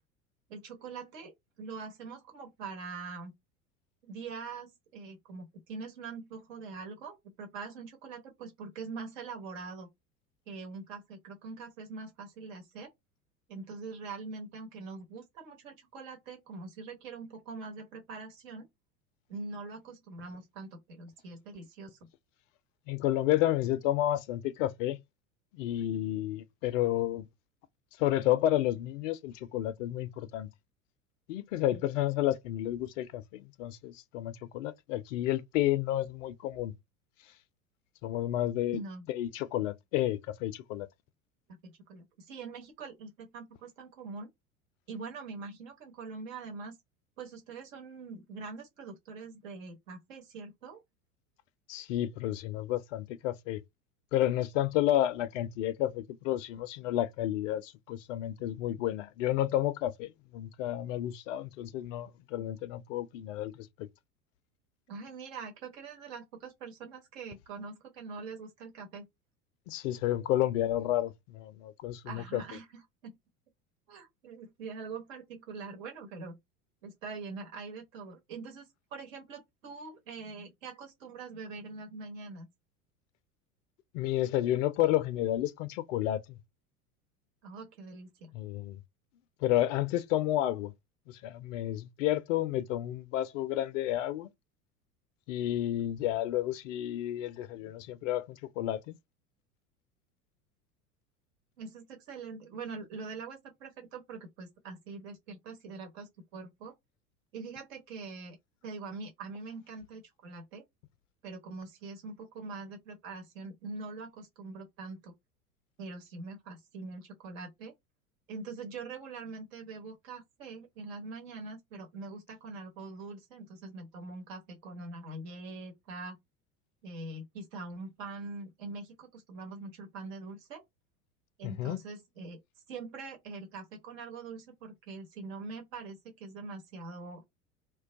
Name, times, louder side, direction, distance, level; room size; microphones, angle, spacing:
voice 1, 0.5-1.3 1.6-3.3 4.0-9.9 10.5-12.9 13.5-18.7 19.3-22.0 31.7-31.8 38.7-39.0 41.6-44.3 44.9-46.8 47.2-50.8 64.9-69.0 72.0-72.7 73.0-73.1 73.9-76.4 76.8-78.6 78.9-82.5 87.4-88.3 101.6-106.7 107.3-108.4 108.6-110.6 111.2-115.1 115.8-117.7 118.3-126.1 126.8-130.6 131.4-132.4 132.7-137.2, right 4 dB, 60° right, 1.2 m, -43 dB
voice 2, 22.9-25.0 25.6-27.3 28.0-30.5 31.3-36.7 38.0-38.8 39.1-40.9 51.7-53.6 54.1-63.7 69.7-72.4 83.9-86.4 88.3-88.8 89.4-90.7 91.1-94.3 95.3-99.0 131.4-131.8, left 13 dB, 60° left, 0.5 m, -31 dB
2.2 x 2.2 x 3.7 m
figure-of-eight pair, 80°, 44 cm